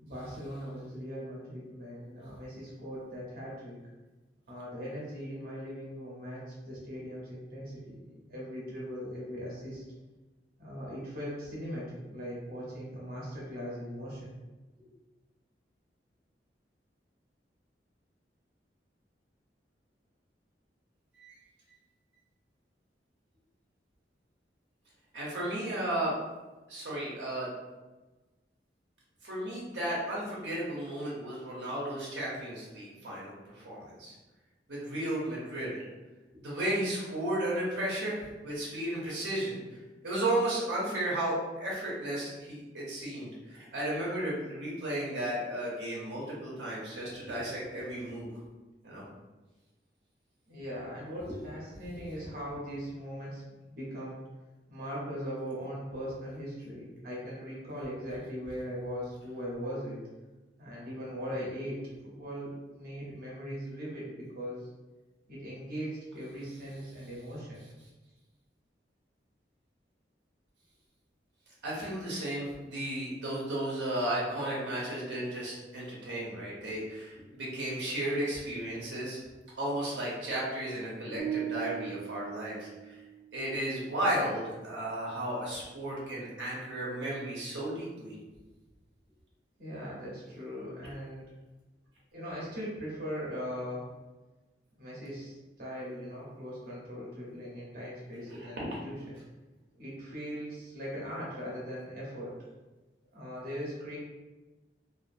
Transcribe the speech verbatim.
Barcelona versus Real Madrid when uh, Messi scored that hat trick. Uh, the energy in my living room matched the stadium's intensity. Every dribble, every assist. Uh, it felt cinematic, like watching a masterclass in motion. And for me, uh, sorry, uh, for me, that unforgettable moment was Ronaldo's Champions League final performance with Real Madrid. The way he scored under pressure with speed and precision, it was almost unfair how effortless he it seemed. I remember re- replaying that uh, game multiple times just to dissect every move. You know. Yeah, and what's fascinating is how these moments become markers of our own personal history. I can recall exactly where I was, who I was with, and even what I ate. Football made memories vivid because it engaged every sense and emotion. I feel the same. The those those uh, iconic matches didn't just entertain, right? They became shared experiences, almost like chapters in a collective diary of our lives. It is wild uh, how a sport can anchor memories so deeply. Yeah, that's true. And you know, I still prefer uh, Messi's style, you know, close control dribbling in tight spaces and intuition. It feels like an art rather than effort. Uh, there is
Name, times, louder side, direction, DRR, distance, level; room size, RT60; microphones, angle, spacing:
voice 1, 0.0-3.8 4.5-9.8 10.6-14.3 47.1-48.3 50.5-53.4 53.7-54.2 54.7-60.0 60.6-64.7 65.3-67.6 89.6-91.3 92.1-93.9 94.8-99.2 99.8-102.4 103.1-104.0, equal, 55° right, -6 dB, 0.8 m, -40 dB
voice 2, 25.1-26.1 26.7-27.5 29.2-34.1 34.7-35.7 36.4-39.6 40.0-48.3 48.8-49.0 71.6-79.2 79.6-83.0 83.3-88.1 98.6-98.8, right 1 dB, 85° right, -5 dB, 0.8 m, -34 dB
sound 1, 81.2-83.4, right 10 dB, 25° right, 0.5 m, -38 dB
2.5 x 2.4 x 2.5 m, 1.2 s
head